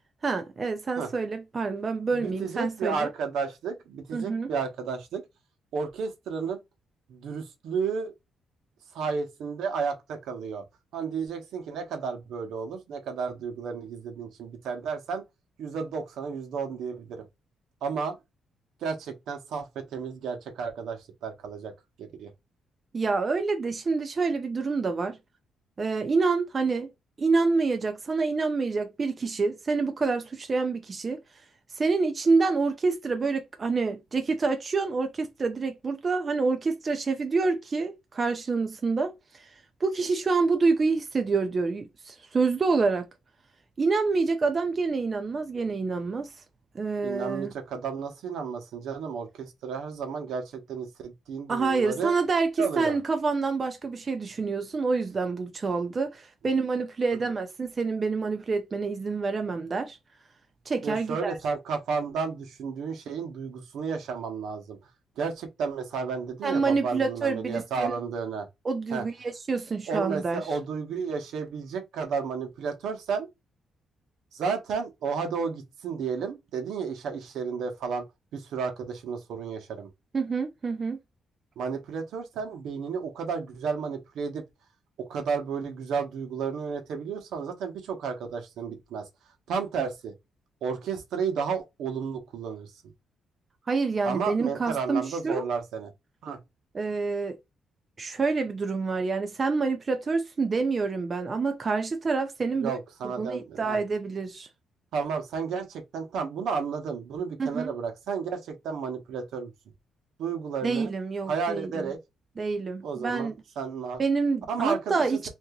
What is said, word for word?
Ha, evet sen Ha. söyle. Pardon ben bölmeyeyim. Sen Bitecek bir söyle. arkadaşlık, Hı bitecek hı. bir arkadaşlık. Orkestranın dürüstlüğü sayesinde ayakta kalıyor. Hani diyeceksin ki ne kadar böyle olur, ne kadar duygularını gizlediğin için biter dersen yüzde doksana yüzde on diyebilirim. Ama gerçekten saf ve temiz gerçek arkadaşlıklar kalacak geriye. Ya öyle de şimdi şöyle bir durum da var. Ee, inan hani inanmayacak, sana inanmayacak bir kişi, seni bu kadar suçlayan bir kişi, senin içinden orkestra böyle hani ceketi açıyorsun, orkestra direkt burada. Hani orkestra şefi diyor ki karşılığında bu kişi şu an bu duyguyu hissediyor diyor sözlü olarak. İnanmayacak adam gene inanmaz, gene inanmaz. Ee, İnanmayacak adam nasıl inanmasın canım? Orkestra her zaman gerçekten hissettiğin Hayır, duyguları sana der ki sen çalıyor. kafandan başka bir şey düşünüyorsun, o yüzden bu çaldı. Beni manipüle Hı hı. edemezsin, senin beni manipüle etmene izin veremem der. Ya Çeker şöyle, gider. sen kafandan düşündüğün şeyin duygusunu yaşaman lazım. Gerçekten mesela ben dedim Sen ya babaannemin manipülatör ameliyata birisin, alındığını. o Heh, duyguyu yaşıyorsun şu o an mesela der. o duyguyu yaşayabilecek kadar manipülatörsen zaten o hadi o gitsin diyelim. Dedin ya iş, işlerinde falan bir sürü arkadaşımla sorun yaşarım. Hı hı hı hı. Manipülatörsen beynini o kadar güzel manipüle edip o kadar böyle güzel duygularını yönetebiliyorsan zaten birçok arkadaşlığın bitmez. Tam tersi orkestrayı daha olumlu kullanırsın. Hayır yani Ama benim mental kastım anlamda şu. zorlar seni. Hı. Ee, Şöyle bir durum var. Yani sen manipülatörsün demiyorum ben ama karşı taraf senin böyle Yok sana olduğunu dem iddia ha. edebilir. Tamam sen gerçekten tam bunu anladım. Bunu bir Hı hı. kenara bırak. Sen gerçekten manipülatör müsün? Duygularını Değilim, yok hayal değilim. ederek Değilim. o Ben zaman sen ne yap? benim Ama hatta arkadaşın iç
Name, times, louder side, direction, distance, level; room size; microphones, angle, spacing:
voice 1, 0.2-3.1 4.1-4.5 22.9-25.2 25.8-26.9 27.2-31.2 31.8-39.5 39.8-43.1 43.8-46.3 46.7-47.5 51.5-60.0 60.7-61.4 66.4-68.0 68.7-70.4 80.1-81.0 93.7-95.4 96.7-97.4 98.0-102.8 103.2-104.5 107.4-107.7 110.6-111.9 112.4-113.3 114.0-115.3, right 4 dB, 25° right, 0.3 m, -27 dB
voice 2, 2.1-5.2 5.7-6.6 7.1-8.1 8.9-10.6 10.9-15.2 15.6-17.2 17.8-18.2 18.8-21.7 22.0-22.3 47.0-52.1 52.6-53.0 60.8-64.8 65.2-68.5 68.9-69.0 69.9-73.3 74.3-78.0 78.3-79.9 81.6-84.4 85.1-89.1 89.5-90.1 90.6-92.7 94.0-95.9 96.2-96.4 102.5-103.8 104.9-109.5 110.2-110.9 111.3-112.0 112.8-114.0 114.5-115.3, right 5 dB, 75° right, 0.9 m, -32 dB
2.8 x 2.6 x 3.6 m
cardioid pair, 175°, 0 cm